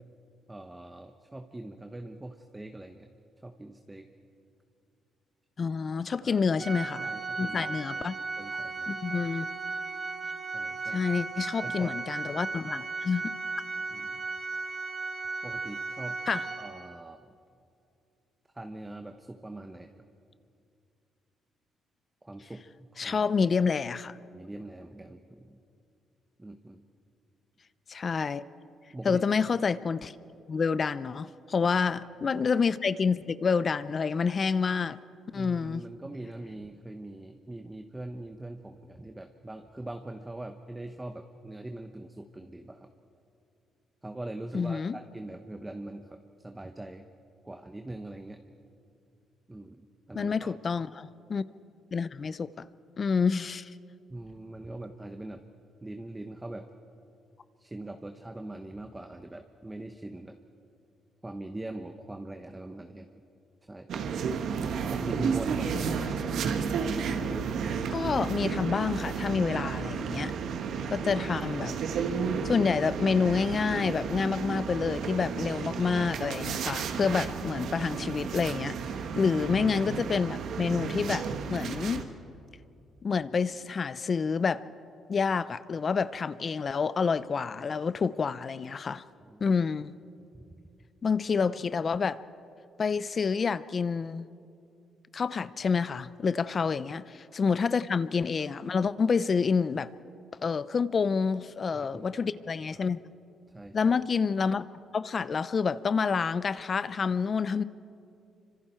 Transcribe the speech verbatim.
เอ่อชอบกินเหมือนกันก็จะเป็นพวกสเต็กอะไรเงี้ยชอบกินสเต็กอ๋อชอบกินเนื้อใช่ไหมคะใช่ชอบมีสายกินเนื้อเนื้อปะเป็นสายเนื้ออืมใช่ชอบใช่นี่ชอบกินเหมือนปกอนกันแต่ว่าหลังอืมปกติชอบๆค่ะ เอ่อทานเนื้อแบบสุกประมาณไหนครับความสุกของชอบมีเดียมแรค่ะมีเดียมแรเหมือนกันอืมอืมใช่เธอก็จะปกติไม่เข้าใจคนที่เวลดันเนาะเพราะว่ามันจะมีใครกินสเต็กเวลดันอะไรเงี้ยมันแห้งมากอือืมมมันก็มีนะมีเคยมีมีมีเพื่อนมีเพื่อนผมเหมือนกันที่แบบบางคือบางคนเขาแบบไม่ได้ชอบแบบเนื้อที่มันกึ่งสุกกึ่งดิบอะครับ เขาก็เลยรู้สึกว่าอือหือการกินแบบเวลดันมันแบบสบายใจกว่านิดนึงอะไรเงี้ยอืมแต่มันก็มันไม่ถูกต้องอ่ะอืมกินอาหารไม่สุกอ่ะอืมอืมมันก็แบบอาจจะเป็นแบบลิ้นลิ้นเขาแบบชินกับรสชาติประมาณนี้มากกว่าอาจจะแบบไม่ได้ชินแบบความมีเดียมหรือความแรอะไรประมาณนี้ครับใช่ปกติมีโบทำอาหารไหมก็มีทำบ้างค่ะถ้ามีเวลาอะไรอย่างเงี้ยก็จะทำแบบส่วนใหญ่แบบเมนูง่ายๆแบบง่ายมากๆไปเลยที่แบบเร็วมากๆอะไรอย่างเงี้ยค่ะเพื่อแบบเหมือนประทังชีวิตอะไรอย่างเงี้ยหรือไม่งั้นก็จะเป็นแบบเมนูที่แบบเหมือน เหมือนไปหาซื้อแบบยากอะหรือว่าแบบทำเองแล้วอร่อยกว่าแล้วถูกกว่าอะไรเงี้ยค่ะอืมบางทีเราคิดอะว่าแบบไปซื้ออยากกินข้าวผัดใช่ไหมคะหรือกะเพราอย่างเงี้ยสมมุติถ้าจะทำกินเองอะมันเราต้องไปซื้ออินแบบเอ่อเครื่องปรุงเอ่อวัตถุดิบวัตถุดิบอะไรเงี้ยใช่ไหมคะใช่ใช่แล้วมากินแล้วมาข้าวผัดแล้วคือแบบต้องมาล้างกระทะทำนู่นทำ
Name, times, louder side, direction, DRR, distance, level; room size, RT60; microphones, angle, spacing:
voice 1, 0.5-3.1 3.4-4.1 6.1-6.6 7.0-8.0 8.4-9.2 10.5-11.2 11.6-12.0 13.9-14.2 15.4-16.2 16.6-17.3 18.5-19.9 22.2-23.3 24.3-25.6 26.4-26.8 28.9-29.2 31.6-31.7 35.3-42.9 44.0-47.1 47.4-48.4 49.5-50.9 54.1-55.4 55.8-56.7 57.6-60.4 61.2-63.2 63.7-63.9 64.9-66.0 79.1-79.3 89.2-89.5 90.3-90.6 101.0-101.1 101.7-102.2 102.7-102.9 103.5-103.8, right 1 dB, 15° right, 6 dB, 1.0 m, -42 dB
voice 2, 5.6-7.1 7.4-8.1 8.9-9.5 10.9-13.3 16.3-16.4 23.0-24.2 27.9-28.4 29.0-30.1 30.5-35.0 35.3-35.8 44.5-45.0 50.1-51.4 51.9-52.6 53.0-53.7 67.9-70.3 70.9-71.8 72.4-78.8 79.2-82.1 83.0-84.6 85.1-89.0 89.4-89.9 91.0-92.2 92.8-94.3 95.1-99.9 100.4-103.0 103.7-104.7 104.9-107.6, left 5 dB, 40° left, 16 dB, 0.6 m, -28 dB
Organ, 6.6-17.2, right 4 dB, 35° right, 1.6 m, -36 dB
sound 1, 63.9-82.0, right 6 dB, 70° right, 1.3 m, -32 dB
27.0 x 25.5 x 4.5 m, 2.6 s
cardioid pair, 90°, 0 cm